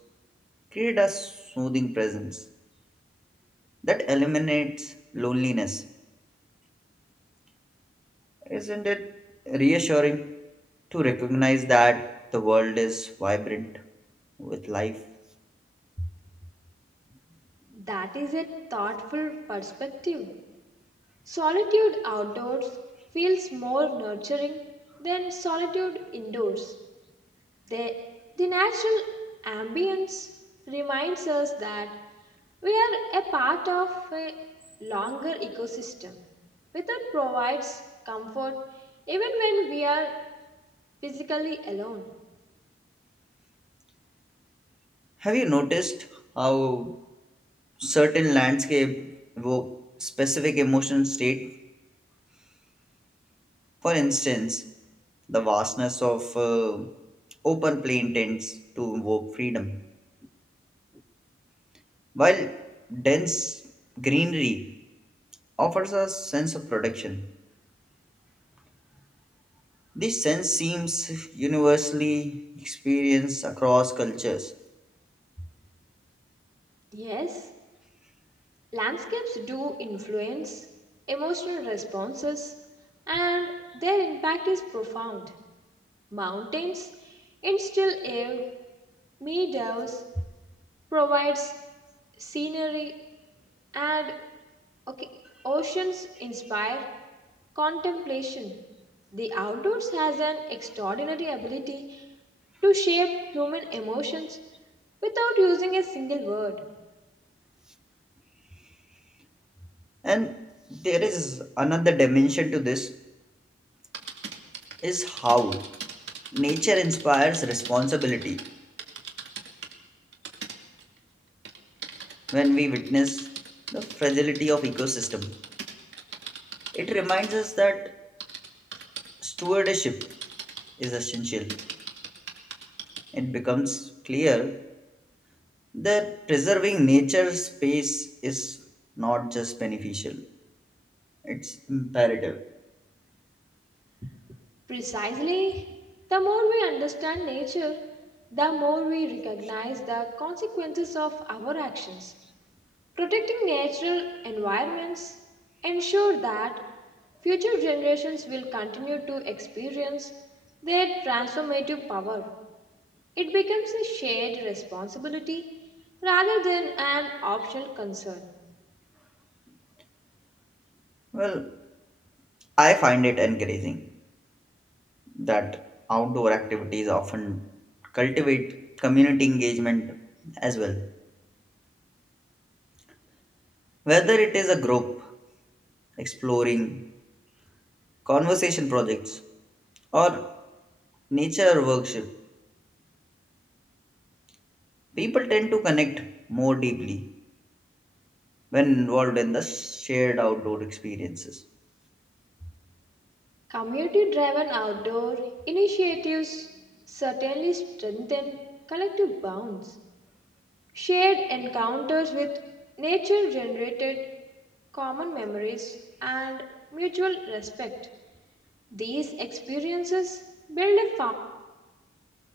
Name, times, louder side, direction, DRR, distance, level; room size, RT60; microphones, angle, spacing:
voice 1, 0.7-2.4 3.8-5.8 8.5-9.1 9.5-10.3 10.9-13.8 14.4-15.0 45.2-46.0 46.4-47.0 47.8-49.1 49.4-49.7 50.0-51.5 53.8-54.6 55.3-56.9 57.4-59.8 62.1-62.6 62.9-63.6 64.0-64.7 65.6-67.2 69.9-74.5 110.0-110.4 110.7-112.9 114.8-115.6 116.3-118.4 122.3-123.3 123.7-125.3 126.7-127.9 129.2-130.0 130.8-131.5 133.1-134.6 135.7-138.6 139.0-140.2 141.2-142.4 171.1-171.5 172.6-173.8 175.1-175.6 175.9-177.4 177.9-180.0 180.2-180.8 183.9-185.1 186.0-186.8 188.1-189.2 189.9-190.3 191.1-192.1 194.9-197.0 198.5-201.4, equal, 5° right, 11 dB, 0.8 m, -24 dB
voice 2, 17.7-20.3 21.3-22.7 23.1-24.6 25.0-26.7 27.7-28.0 28.4-29.1 29.4-30.3 30.7-31.9 32.6-34.3 34.8-36.2 36.7-37.8 38.1-38.5 39.1-40.1 41.0-42.1 76.9-77.4 78.7-80.6 81.1-82.5 83.1-85.2 86.1-86.9 87.4-88.4 89.2-90.0 90.9-91.5 92.2-92.9 93.7-94.1 95.0-95.1 95.4-96.8 97.6-98.6 99.1-102.0 102.6-104.4 105.0-106.6 144.7-145.6 146.1-147.8 148.3-152.1 153.0-155.1 155.6-156.5 157.2-160.1 160.6-162.3 163.2-165.4 166.0-168.3 203.5-206.5 206.9-208.4 208.7-209.6 210.7-212.3 212.8-214.0 214.8-215.7 216.0-216.4 216.7-217.7 218.7-220.2 220.5-221.1, right 1 dB, 20° right, 0 dB, 2.7 m, -27 dB
sound 1, 113.9-118.5 118.8-119.7 120.1-121.0 121.4-126.8 127.1-127.4 128.2-129.1 129.4-129.8 130.0-133.1, right 6 dB, 65° right, 2.4 m, -38 dB
23.0 x 22.5 x 6.9 m, 1.2 s
head